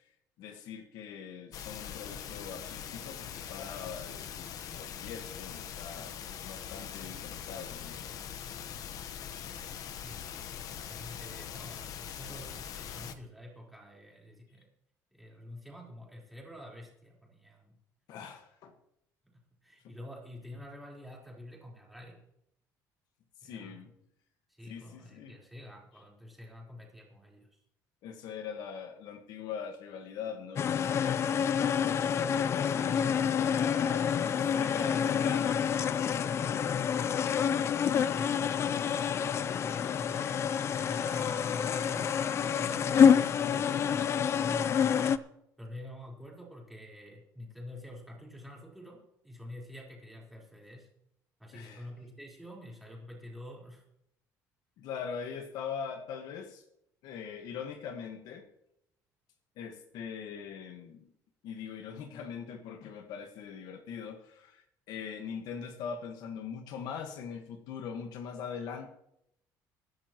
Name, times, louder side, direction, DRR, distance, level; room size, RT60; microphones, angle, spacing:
voice 1, 0.4-8.1 8.6-8.7 18.1-18.7 19.8-19.9 23.4-23.9 24.7-25.4 28.0-37.4 51.5-51.8 54.8-56.6 57.0-58.5 59.6-61.1 61.4-68.9, left 7 dB, 70° left, 6 dB, 1.5 m, -42 dB
sound 1, 1.5-13.1, left 8 dB, 55° left, 1.1 m, -42 dB
voice 2, 10.0-10.3 10.9-14.7 15.1-17.8 19.2-22.3 23.4-23.9 24.5-27.6 33.6-34.3 38.0-45.3 45.6-50.9 51.4-53.8, left 1 dB, ahead, -3 dB, 4.2 m, -47 dB
sound 2, 30.6-45.2, left 7 dB, 40° left, 0.5 m, -28 dB
23.0 x 11.0 x 3.0 m, 0.77 s
cardioid pair, 130°, 7 cm